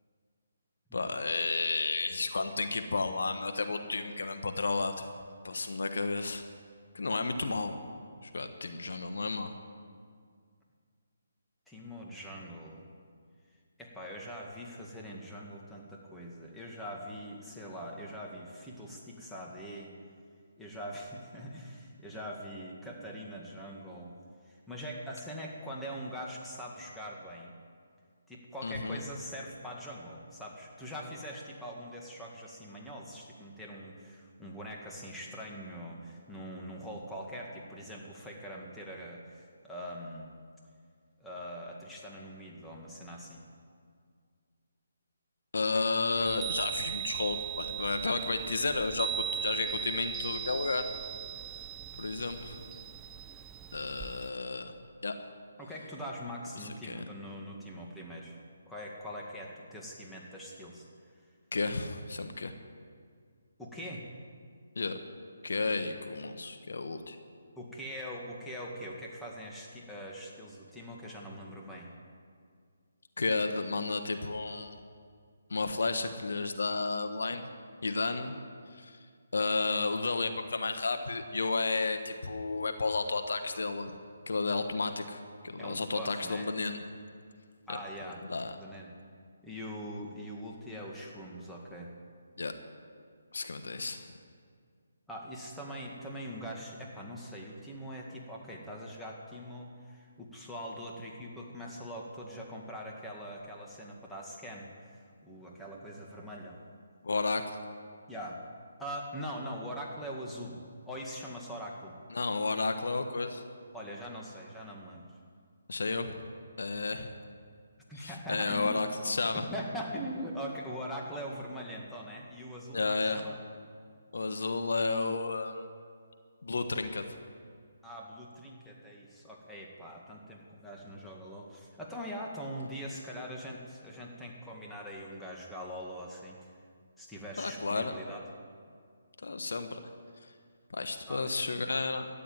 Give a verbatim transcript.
Pois, quando tenho que ir para lá, meu, até vou de time, que é mesmo para o outro lado. Passo-me da cabeça. Que não é muito mau. Jogar de time de jungle não é mau. Team ou jungle? Epá, eu já vi fazerem de jungle tanta coisa. Eu já vi, sei lá, eu já vi Fiddlesticks A D, eu já vi, eu já vi Catarina de jungle. Mas é, a cena é que quando é um gajo que sabe jogar bem, tipo, qualquer uhum. coisa serve para a jungle, sabes? Tu já fizeste tipo algum desses jogos assim manhosos, tipo meter um, um boneco assim estranho num, num rolo qualquer, tipo por exemplo o Faker a meter a, a, a, a Tristana no mid ou uma cena assim. Uh, já fiz muitos rolos, aquela que eu ia te dizer, eu já, já joguei com o time em tudo que é lugar, por exemplo. Uh, yeah. O que é que tu dás max no time, é. no, no time ao primeiro? Qual é, qual é que é o teu seguimento das skills? Que? Sempre que? O quê? Yeah. Que é e com o monstro, que é o último. O que é o que é o quê? O que é que fazem as, as skills do time, ou que eu já não me lembro bem? Que é, manda tipo um, uma flecha que lhes dá blind e dano. Uh, o dele é para correr mais rápido e o é tipo, é para os auto-ataques dele, aquilo é automático. É um os auto-ataques né? do veneno. Ah, é, yeah, dá. Veneno. E o, e o ulti é os shrooms, ok. Yeah, basicamente é isso. Ah, isso também, também um gajo, epá, não sei, o Timo é tipo, ok, estás a jogar de Timo, o pessoal da outra equipa começa logo todos a comprar aquela, aquela cena para dar scan, o, aquela coisa vermelha. O oráculo. Yeah. Ah, não, não, o oráculo é o azul, ou isso chama-se oráculo? Não, o oráculo é o coisa. Olha, já não sei, já não me lembro. Sei eu. É... é o oráculo que se chama. Okay, o oráculo é o vermelho então, né? E o azul yeah, é. chama? O azul é o uh, Blue Trinket. Ah, Blue Trinket é isso. Ok, pá, há tanto tempo que o gajo não joga LOL. Então, yeah, então um dia se calhar a gente, a gente tem que combinar aí um gajo jogar LOL ou assim. Se tiveres ah, disponibilidade. Está claro. Sempre. Pá, isto para se jogar...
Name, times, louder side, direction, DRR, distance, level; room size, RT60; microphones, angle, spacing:
voice 1, 0.9-5.1 5.4-6.4 6.9-7.8 8.2-9.5 28.6-29.0 45.5-50.9 52.0-52.6 53.7-54.7 55.0-55.1 56.6-57.0 61.5-62.5 64.7-65.0 65.4-67.2 73.2-74.8 75.5-77.5 77.8-78.3 78.7-79.0 79.3-83.9 84.3-86.8 88.3-88.5 92.4-92.5 93.3-94.0 107.0-107.4 112.1-113.4 115.7-116.2 116.6-117.1 118.0-119.4 122.7-123.2 124.1-125.6 126.4-127.0 137.4-137.9 139.2-139.8 140.7-142.1, left 3 dB, 70° left, 8 dB, 1.3 m, -32 dB
voice 2, 11.7-12.8 13.8-19.9 20.6-24.2 24.4-27.5 28.3-40.4 41.2-43.4 55.6-58.4 58.7-60.9 63.6-64.1 67.6-71.9 85.6-86.5 87.7-88.2 88.6-88.9 89.4-91.9 95.1-106.6 108.1-108.4 108.8-112.0 113.7-115.1 117.9-118.8 119.3-123.4 127.8-136.5 137.0-138.3 141.1-141.3, equal, 5° left, -3 dB, 2.0 m, -42 dB
Chime, 46.2-54.3, right 11 dB, 15° right, 0.5 m, -38 dB
14.0 x 10.0 x 9.2 m, 2.1 s
figure-of-eight pair, 150°, 0 cm